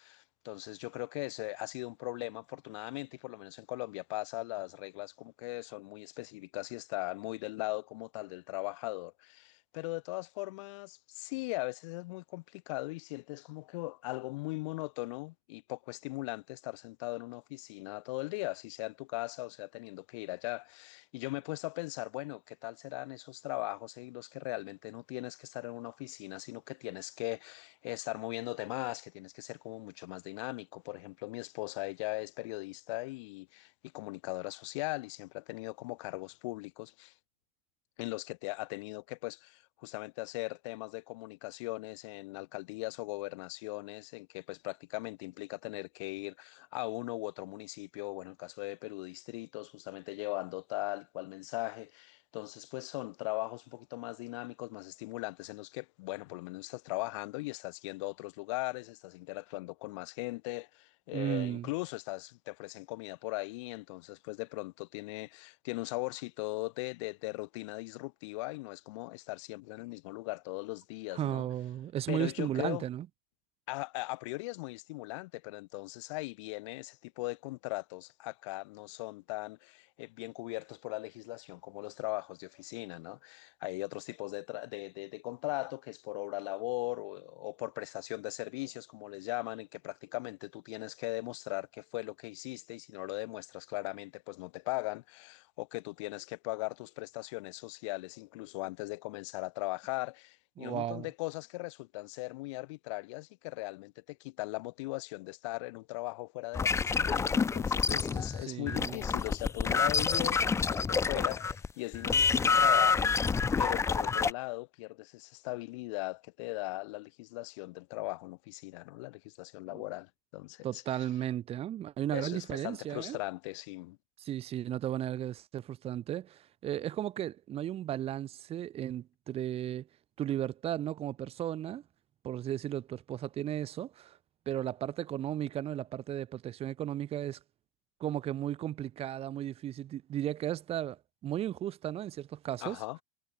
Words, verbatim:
Entonces yo creo que ese ha sido un problema, afortunadamente, y por lo menos en Colombia pasa, las reglas como que son muy específicas y están muy del lado como tal del trabajador. Pero de todas formas, sí, a veces es muy complicado y sientes como que algo muy monótono y poco estimulante estar sentado en una oficina todo el día, así sea en tu casa o sea teniendo que ir allá. Y yo me he puesto a pensar, bueno, ¿qué tal serán esos trabajos en los que realmente no tienes que estar en una oficina, sino que tienes que estar moviéndote más, que tienes que ser como mucho más dinámico? Por ejemplo, mi esposa, ella es periodista y, y comunicadora social y siempre ha tenido como cargos públicos en los que te ha tenido que, pues, justamente hacer temas de comunicaciones en alcaldías o gobernaciones, en que, pues, prácticamente implica tener que ir a uno u otro municipio, bueno, en el caso de Perú, distritos, justamente llevando tal y cual mensaje. Entonces, pues, son trabajos un poquito más dinámicos, más estimulantes, en los que, bueno, por lo menos estás trabajando y estás yendo a otros lugares, estás interactuando con más gente. Eh, Mm, incluso estás, te ofrecen comida por ahí, entonces pues de pronto tiene tiene un saborcito de, de, de rutina disruptiva y no es como estar siempre en el mismo lugar todos los días, ¿no? oh, es muy Pero yo estimulante, creo, ¿no? a, a- a priori es muy estimulante, pero entonces ahí viene ese tipo de contratos. Acá no son tan eh, bien cubiertos por la legislación como los trabajos de oficina, ¿no? Hay otros tipos de, tra- de, de- de contrato que es por obra labor o, o por prestación de servicios, como les llaman, en que prácticamente tú tienes que demostrar qué fue lo que hiciste y si no lo demuestras claramente, pues no te pagan, o que tú tienes que pagar tus prestaciones sociales incluso antes de comenzar a trabajar y un montón Wow. de cosas que resultan ser muy arbitrarias y que realmente te quitan la motivación de estar en un trabajo fuera de la oficina. Entonces es, es, es muy Sí. difícil. O sea, por un lado vienes, trabajas fuera y es dinámico tu trabajo, pero por otro lado pierdes esa estabilidad que te da la legislación del trabajo en oficina, ¿no? La legislación laboral. Entonces, Totalmente, ¿ah? Hay una gran eso es bastante diferencia, ¿eh? frustrante, sí. Sí, sí, no te voy a negar que es frustrante. Eh, es como que no hay un balance entre tu libertad, ¿no? Como persona, por así decirlo, tu esposa tiene eso, pero la parte económica, ¿no? La parte de protección económica es como que muy complicada, muy difícil. Di- Diría que hasta muy injusta, ¿no? En ciertos casos. Ajá.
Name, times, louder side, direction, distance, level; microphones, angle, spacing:
voice 1, 0.0-37.1 38.0-71.5 72.1-72.8 73.7-121.1 122.1-124.0 142.6-143.0, left 23 dB, 60° left, 3.5 m, -39 dB
voice 2, 61.1-61.7 71.1-73.1 100.6-101.1 108.4-109.0 120.6-123.2 124.2-129.9 130.2-131.8 132.2-134.2 134.5-137.4 138.0-142.8, right 11 dB, 35° right, 1.6 m, -35 dB
sound 1, 106.6-111.7 111.9-114.3, left 5 dB, 15° left, 0.8 m, -28 dB
hypercardioid pair, 95°, 17 cm